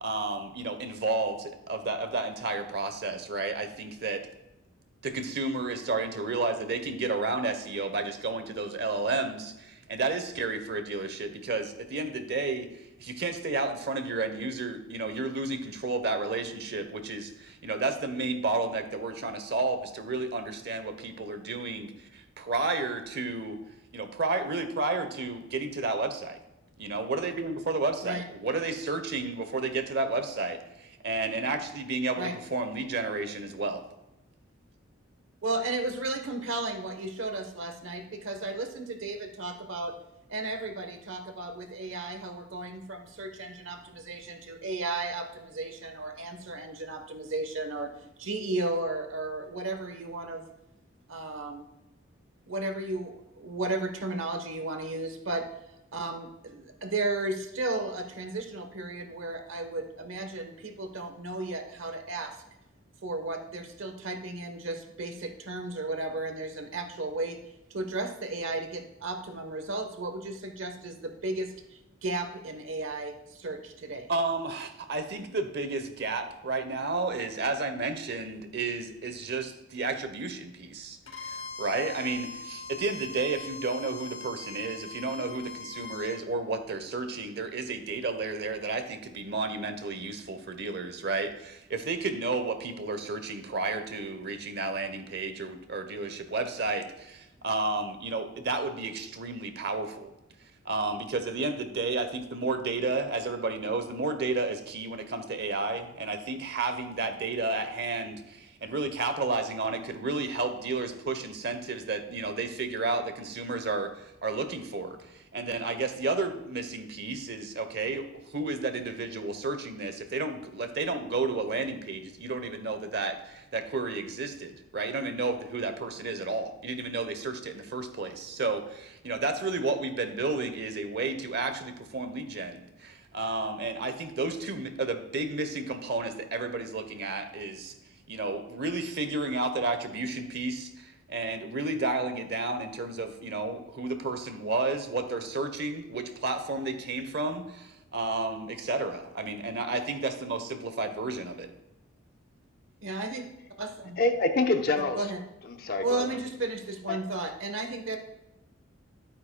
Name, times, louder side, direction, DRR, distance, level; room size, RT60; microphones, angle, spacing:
voice 1, 0.0-4.2 5.0-23.6 23.9-26.4 26.8-33.8 74.1-100.1 100.6-115.0 115.3-137.7 138.1-151.5, right 3 dB, 55° right, 8 dB, 0.9 m, -32 dB
voice 2, 35.4-40.0 40.3-47.9 48.2-50.4 51.1-51.7 52.5-55.5 55.9-62.4 63.0-67.4 67.7-74.1 152.8-153.3 153.6-154.0 154.9-155.2 155.8-158.0, right 2 dB, 90° right, 6 dB, 1.0 m, -34 dB
Bowed string instrument, 81.1-86.2, left 4 dB, 85° left, 1.0 m, -41 dB
voice 3, 154.0-155.1 155.4-156.0 156.9-157.0, left 2 dB, 50° left, 6 dB, 0.8 m, -26 dB
11.5 x 8.8 x 2.2 m, 0.93 s
head